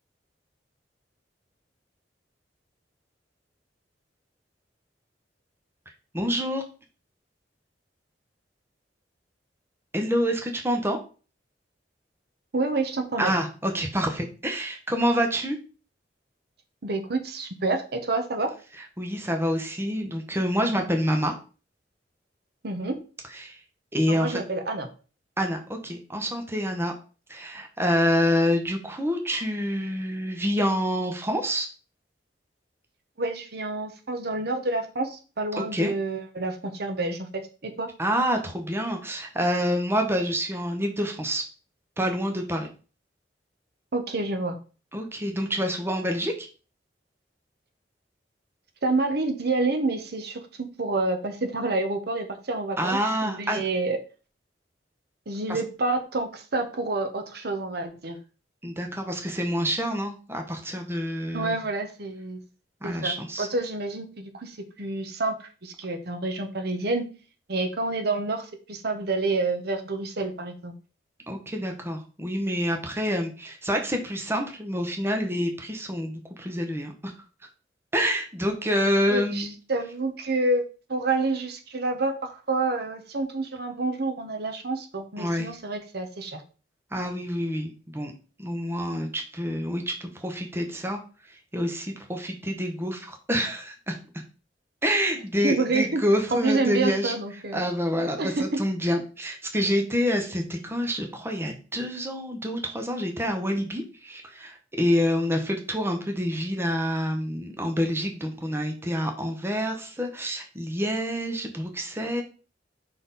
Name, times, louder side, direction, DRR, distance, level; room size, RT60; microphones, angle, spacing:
voice 1, 6.1-6.6 9.9-11.0 13.2-15.6 19.0-21.3 23.3-23.6 23.9-24.4 25.4-26.9 27.3-31.7 35.6-35.9 38.0-41.4 42.0-42.7 44.9-46.5 52.8-53.6 58.6-61.6 62.8-63.5 71.3-77.1 77.9-79.5 85.2-85.5 86.9-88.1 88.4-91.0 91.3-94.0 94.8-97.1 97.5-112.2, equal, 15° right, 3 dB, 0.9 m, -27 dB
voice 2, 12.5-13.3 16.8-18.5 22.6-23.0 24.1-24.9 33.2-37.9 43.9-44.6 48.8-54.0 55.3-58.2 61.3-62.4 62.8-67.0 67.5-70.7 79.1-80.6 80.9-86.4 95.4-96.0 96.3-97.6 98.2-98.6, right 2 dB, 60° right, 6 dB, 1.0 m, -28 dB
5.4 x 4.3 x 4.0 m, 0.35 s
head